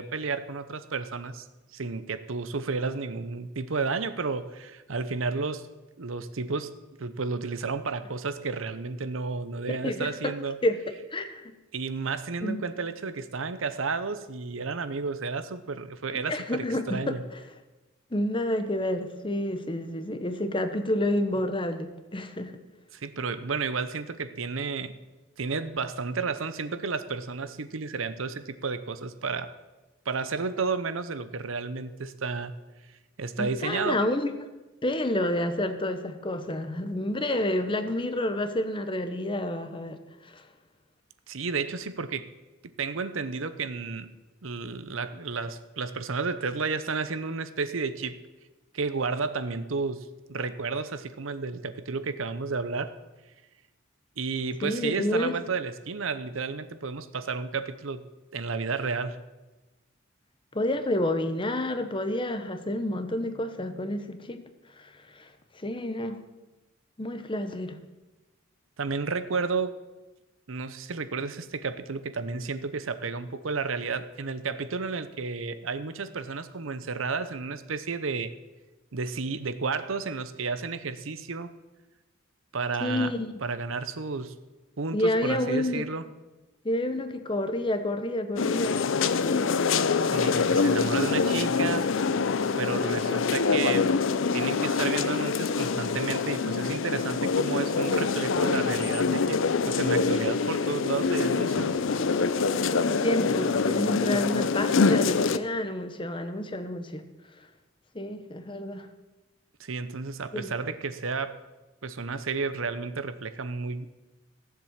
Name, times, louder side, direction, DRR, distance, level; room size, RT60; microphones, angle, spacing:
voice 1, 0.0-1.5 1.7-5.7 6.0-6.7 7.0-10.6 11.7-17.2 22.9-24.9 25.4-29.5 30.1-32.5 33.2-34.0 41.3-42.3 42.8-44.1 44.4-48.2 48.7-52.9 54.2-58.0 58.3-59.2 68.8-69.8 70.5-78.3 78.9-81.5 82.5-83.1 83.4-84.4 84.8-86.0 90.0-91.9 92.6-93.9 94.3-99.4 99.7-101.8 109.6-111.4 111.8-113.9, right 4 dB, 75° right, 12 dB, 0.8 m, -32 dB
voice 2, 9.8-10.4 10.6-11.5 12.4-12.6 16.3-17.1 18.1-22.6 33.4-34.3 34.8-40.4 54.6-55.3 60.5-64.4 64.8-65.3 65.6-66.2 67.0-67.8 82.8-83.4 84.9-85.8 86.6-88.9 89.2-89.6 102.7-107.0 107.9-108.9 110.3-110.5, left 1 dB, 25° left, 9 dB, 0.9 m, -29 dB
sound 1, 88.4-105.4, left 5 dB, 70° left, 0.6 m, -25 dB
15.5 x 7.4 x 7.4 m, 1.1 s
head